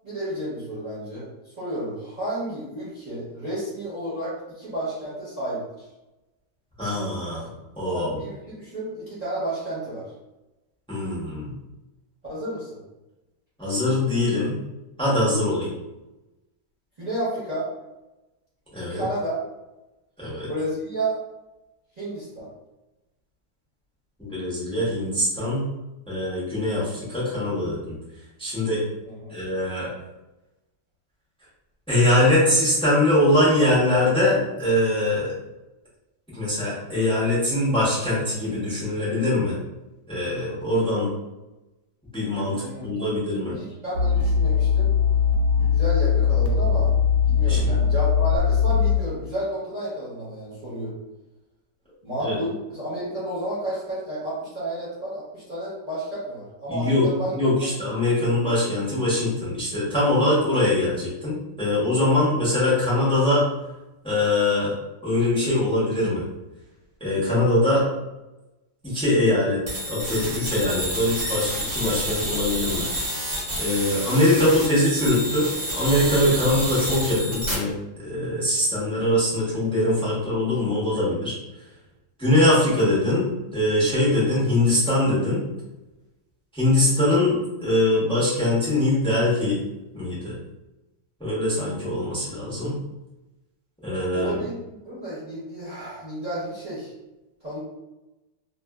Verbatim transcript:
bilebileceğim bir soru bence. Soruyorum. Hangi ülke resmi olarak iki başkente sahiptir? Ha, Yani bir o. ülke düşün, iki tane başkenti var. Hmm. Hazır mısın? Hazır değilim. Hadi hazır olayım. Güney Afrika, Evet. Kanada, Evet. Brezilya, Hindistan. Brezilya, Hindistan, e, Güney Afrika, Kanada dedim. Şimdi Hı e, hı. eyalet sistemli olan yerlerde e, mesela eyaletin başkenti gibi düşünülebilir mi? E, oradan bir mantık Hmm. bulunabilir mi? Hiç ben böyle düşünmemiştim. Güzel yakaladın ama bilmiyorum Şimdi, yani. Cevapla alakası var mı bilmiyorum. Güzel noktadan yakaladın ama yani soruyu. Makul. e, Mesela Amerika'da o zaman kaç kaç yani altmış tane eyalet var, altmış tane başkent mi var? Ama Yok, Amerika'nın yok başkenti işte Amerika'nın başkenti Washington. İşte tam olarak oraya gelecektim. Ee, o zaman mesela Kanada'da e, öyle bir şey olabilir mi? Ee, Kanada'da iki eyalet, atıyorum üç eyalet var, üç baş, iki başkent olabilir mi? Ee, Amerika bu tezi çürüttü. Amerika ve Kanada da çok yakın. Hani, e, sistemler arasında çok derin farklar olur mu? Olabilir. Güney Afrika dedin, e, şey dedin, Hindistan dedin. Hindistan'ın e, başkenti New Delhi miydi? Öyle sanki olması lazım. E, olabilir. Bilmiyorum da New New Delhi şey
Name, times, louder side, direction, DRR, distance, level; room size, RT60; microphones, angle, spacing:
voice 1, 0.0-1.3 1.6-5.6 7.9-10.1 12.2-12.8 17.0-17.7 18.9-19.4 20.5-21.2 22.0-22.5 29.0-29.3 42.4-43.1 43.4-44.9 45.6-46.9 47.2-50.9 52.0-58.4 94.1-94.5 94.8-96.9 97.4-97.6, right 1 dB, 30° right, -10 dB, 0.8 m, -31 dB
voice 2, 6.8-7.5 7.8-8.1 10.9-11.5 13.6-14.5 15.0-15.7 18.7-19.0 20.2-20.5 24.2-25.6 26.1-28.0 28.4-28.8 29.3-29.9 31.9-35.3 36.3-39.5 40.1-41.1 42.1-43.5 47.4-47.7 52.2-52.4 56.7-63.4 64.0-64.7 65.0-66.2 67.0-67.8 68.8-69.6 69.9-72.8 73.6-77.7 78.0-81.4 82.2-85.4 86.5-89.6 89.9-90.3 91.2-92.8 93.8-94.3, left 1 dB, 5° left, -9 dB, 0.4 m, -22 dB
sound 1, 43.9-49.0, left 6 dB, 75° right, 1.1 m, -20 dB
sound 2, 69.7-77.5, equal, 55° right, 0.4 m, -29 dB
2.6 x 2.5 x 2.3 m, 1.0 s
omnidirectional pair, 1.9 m